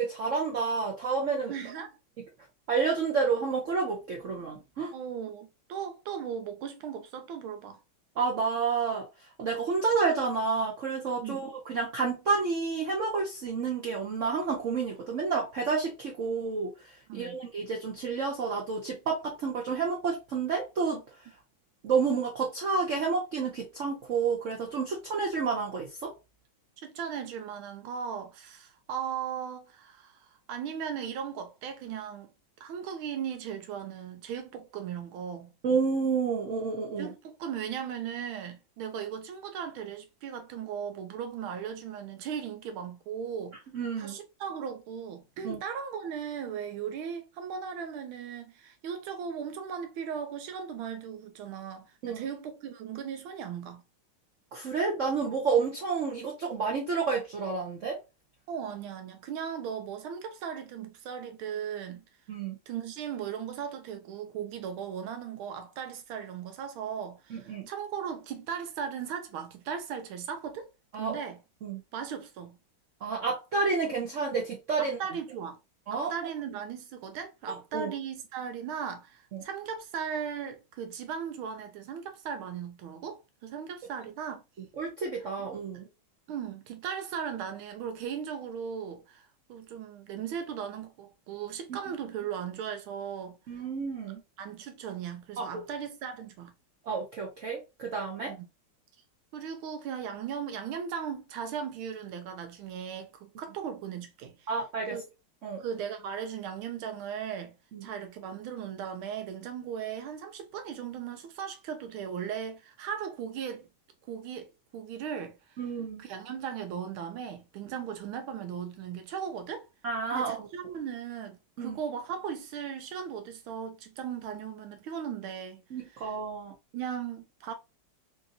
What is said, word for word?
잘한다. 다음에는 이- 알려준 대로 한번 끓여볼게, 그러면. 어, 또, 또 뭐 먹고 싶은 거 없어? 또 물어봐. 아, 나, 내가 혼자 살잖아. 그래서 좀 응. 그냥 간단히 해 먹을 수 있는 게 없나 항상 고민이거든. 맨날 막 배달시키고 응. 이러는 게 이제 좀 질려서 나도 집밥 같은 걸 좀 해 먹고 싶은데 또 너무 뭔가 거창하게 해 먹기는 귀찮고 그래서 좀 추천해 줄 만한 거 있어? 추천해 줄 만한 거, 어, 아니면은 이런 거 어때? 그냥 한국인이 제일 좋아하는 제육볶음 이런 거. 오, 오, 오, 오. 제육볶음 왜냐면은 내가 이거 친구들한테 레시피 같은 거 뭐 물어보면 알려주면은 제일 인기 많고 다 음, 쉽다 그러고 음, 다른 거는 왜 요리 한 번 하려면은 이것저것 뭐 엄청 많이 필요하고 시간도 많이 들고 그렇잖아. 근데 음. 제육볶음 은근히 손이 안 가. 그래? 나는 뭐가 엄청 이것저것 많이 들어갈 줄 알았는데? 어, 아니야, 아니야. 그냥 너 뭐 삼겹살이든 목살이든 음, 등심 뭐 이런 거 사도 되고 고기 너가 원하는 거 앞다리살 이런 거 사서 음, 음. 참고로 뒷다리살은 사지 마. 뒷다리살 제일 싸거든? 아, 근데 음. 맛이 없어. 아, 앞다리는 괜찮은데 뒷다리는 안 앞다리 돼? 좋아. 아, 앞다리는 많이 쓰거든? 어, 어, 앞다리살이나 어. 삼겹살 그 지방 좋아하는 애들 삼겹살 많이 넣더라고? 그 삼겹살이나 꿀팁이다. 응. 응, 뒷다리살은 나는, 그리고 개인적으로 좀 냄새도 나는 것 같고, 식감도 별로 안 좋아해서 음. 안 추천이야. 아, 그래서 오- 앞다리살은 좋아. 아, 오케이, 오케이. 그 다음에? 응. 그리고 그냥 양념, 양념장 자세한 비율은 내가 나중에 그 카톡을 보내줄게. 아, 그, 알겠어. 어. 그 내가 말해준 양념장을 음. 잘 이렇게 만들어 놓은 다음에 냉장고에 한 삼십 분 이 정도만 숙성시켜도 돼. 원래 하루 고기에, 고기, 고기를 음. 그 양념장에 넣은 다음에 냉장고 전날 밤에 넣어두는 게 최고거든? 근데 아, 어. 자취하면은 음. 그거 막 하고 있을 시간도 어딨어. 직장 다녀오면은 피곤한데. 그니까. 그냥 밥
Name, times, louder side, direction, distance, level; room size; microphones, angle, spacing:
voice 1, 0.0-1.7 2.7-4.9 8.2-9.1 9.4-16.7 17.1-21.0 21.8-26.1 35.6-37.1 43.7-44.2 45.4-45.6 52.0-52.2 54.5-58.0 62.3-62.6 67.3-67.7 70.9-71.2 71.6-71.8 73.0-75.0 75.9-76.1 77.5-77.9 79.3-79.4 84.8-85.9 91.7-91.8 93.5-94.2 95.4-95.5 96.9-98.3 104.5-105.0 105.4-105.6 107.7-107.9 115.6-116.0 119.8-120.5 121.6-121.8 125.7-126.5, right 5 dB, 70° right, 0.7 m, -30 dB
voice 2, 1.5-2.0 4.9-7.8 11.2-11.4 17.1-17.4 26.8-32.3 32.6-35.5 37.0-43.6 44.0-53.8 58.5-62.0 62.7-70.7 71.0-71.4 71.9-72.6 74.8-75.6 75.9-84.4 85.4-85.5 85.7-85.8 86.3-93.6 94.4-96.5 98.2-98.5 99.3-104.5 104.9-105.0 105.6-107.6 107.8-113.7 114.1-114.5 114.7-115.6 116.0-119.7 120.1-125.6 125.9-126.1 126.7-127.5, right 8 dB, 85° right, 1.5 m, -37 dB
3.8 x 2.7 x 2.6 m
omnidirectional pair, 2.2 m